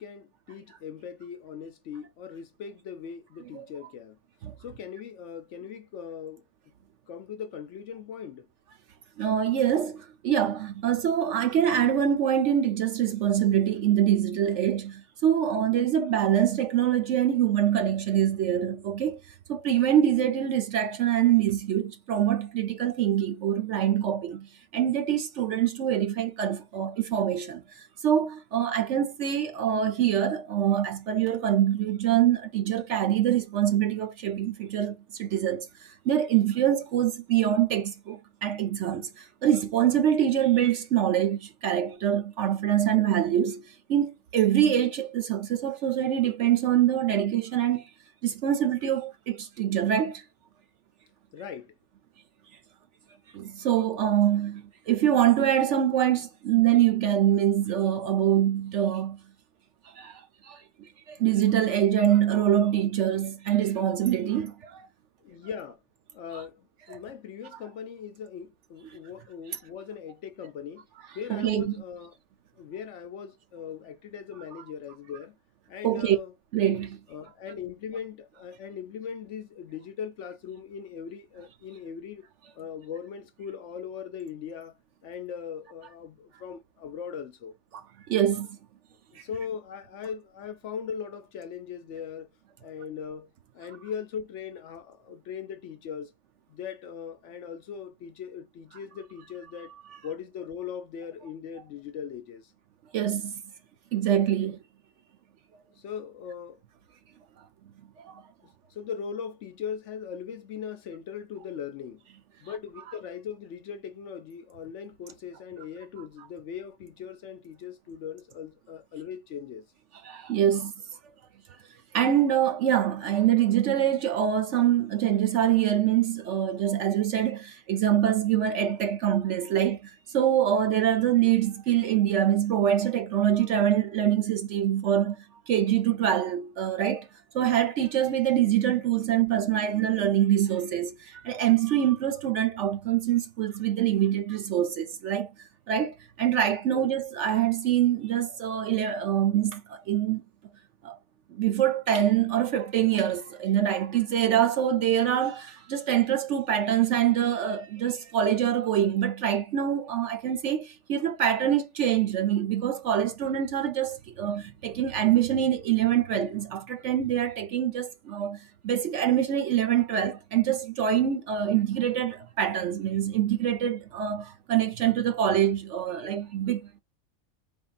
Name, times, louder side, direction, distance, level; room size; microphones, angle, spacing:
voice 1, 0.0-4.2 4.6-6.7 7.1-8.5 51.3-51.7 65.2-65.8 66.1-70.9 71.1-72.1 72.5-75.4 75.7-76.3 77.1-82.2 82.6-84.8 85.0-87.5 89.1-92.3 92.6-96.1 96.5-99.7 100.0-102.5 105.8-106.6 108.4-112.0 112.4-119.6 139.1-139.2 146.7-146.9, left 7 dB, 65° left, 0.8 m, -39 dB
voice 2, 9.2-19.2 19.5-47.8 48.2-50.2 53.3-59.2 60.0-64.9 66.9-67.0 71.3-71.7 75.8-76.2 76.5-77.0 87.7-87.8 88.1-88.6 102.9-103.4 103.9-104.6 108.0-108.2 120.0-120.7 121.9-137.1 137.3-145.3 145.7-150.2 150.8-151.0 151.3-176.8, right 10 dB, 65° right, 0.8 m, -25 dB
4.5 x 3.4 x 2.5 m
omnidirectional pair, 1.5 m